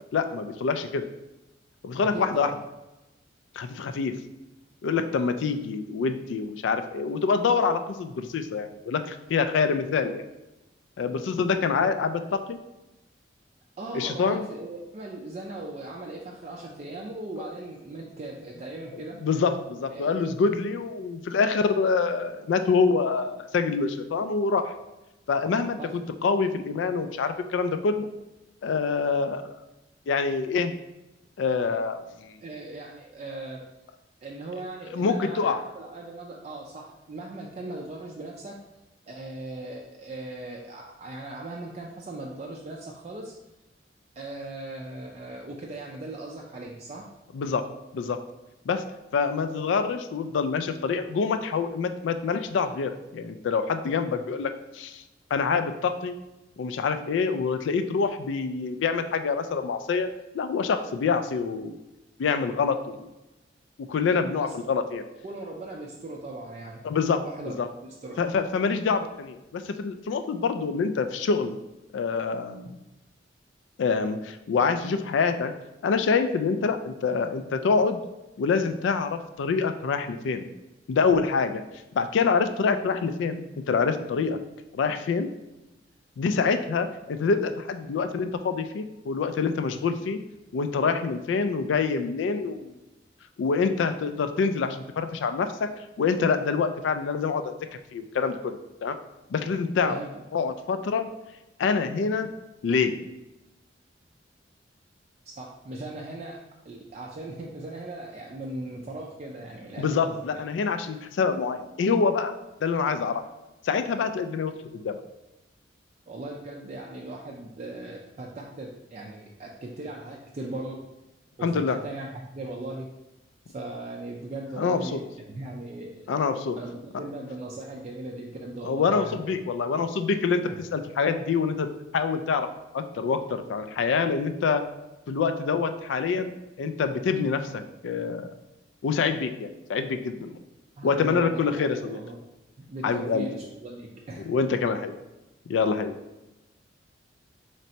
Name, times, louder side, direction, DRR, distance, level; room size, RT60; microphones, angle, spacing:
voice 1, 0.1-1.1 1.8-2.5 3.5-4.2 4.8-10.2 11.0-12.6 13.9-14.5 18.9-24.7 25.3-25.8 26.2-28.1 28.6-29.5 30.1-30.7 31.4-32.4 34.9-35.6 47.3-47.7 47.9-48.2 48.7-48.8 49.1-55.0 55.3-56.2 56.6-60.1 60.3-61.8 62.2-63.1 63.9-65.0 66.8-67.2 67.6-67.7 68.2-71.6 71.9-72.8 73.8-75.5 75.8-78.0 78.4-80.5 80.9-81.6 81.9-84.4 84.7-85.3 86.2-90.2 90.5-92.8 93.4-95.5 96.0-97.6 97.9-99.0 99.3-99.9 100.3-101.1 101.6-102.3 102.6-102.9 109.8-112.3 112.6-113.2 113.6-115.0 121.4-121.8 124.6-125.0 126.1-126.6 128.6-131.7 131.9-132.5 132.7-134.6 135.1-138.3 138.8-140.4 140.8-142.0 142.8-143.3 144.2-144.9 145.5-145.9, left 5 dB, 75° left, 9 dB, 0.3 m, -26 dB
voice 2, 2.0-2.5 11.8-12.0 13.8-19.2 19.9-20.3 25.8-25.9 32.4-33.7 34.2-38.6 39.1-43.3 44.2-47.1 64.4-64.5 65.2-66.8 67.2-68.2 99.8-100.1 105.3-110.4 116.1-120.8 121.4-122.9 123.5-125.0 125.3-126.1 126.6-129.2 130.5-130.6 140.8-142.2 142.6-144.3, right 2 dB, 35° right, -1 dB, 0.4 m, -38 dB
4.1 x 3.2 x 2.7 m, 0.99 s
head